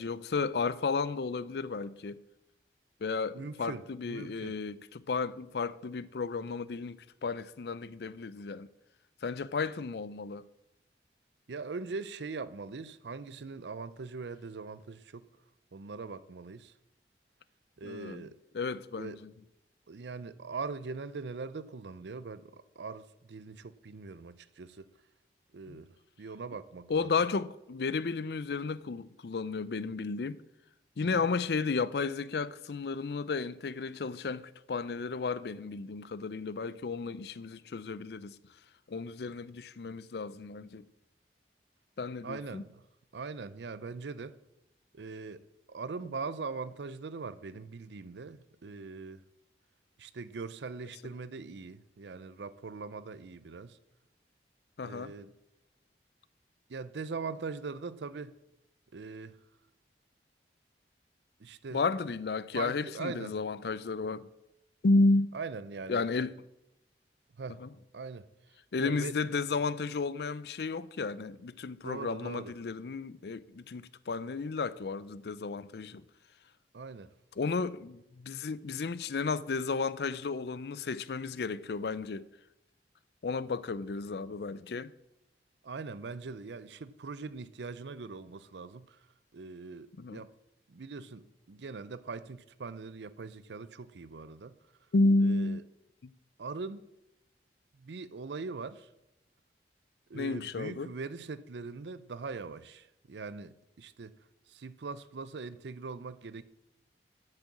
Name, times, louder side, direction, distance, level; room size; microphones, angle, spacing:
voice 1, 0.0-2.2 3.0-8.7 9.2-10.4 17.8-18.3 18.5-19.1 25.7-25.8 26.9-30.4 31.0-38.4 38.9-40.8 42.0-42.6 54.8-55.1 61.7-64.3 64.8-65.3 65.9-66.3 67.6-67.7 68.7-76.0 77.4-82.3 83.2-84.9 90.0-90.2 94.9-95.6 96.0-96.1 100.1-100.9, left 3 dB, 65° left, 0.5 m, -32 dB
voice 2, 3.3-4.6 11.5-15.2 15.7-16.7 17.8-18.3 18.9-19.2 19.9-24.9 25.5-27.1 31.1-31.3 42.2-42.8 43.1-44.4 44.9-45.4 45.7-49.2 50.0-53.8 54.8-55.3 56.7-58.3 58.9-59.4 61.4-61.8 62.5-63.4 65.3-66.1 67.4-67.6 67.9-68.3 68.8-69.3 71.8-72.5 76.7-77.1 85.6-89.0 89.3-90.3 90.7-94.6 95.2-95.6 96.4-96.9 97.7-98.9 100.1-104.1 104.5-106.4, right 4 dB, 80° right, 0.5 m, -41 dB
8.3 x 6.6 x 7.3 m
head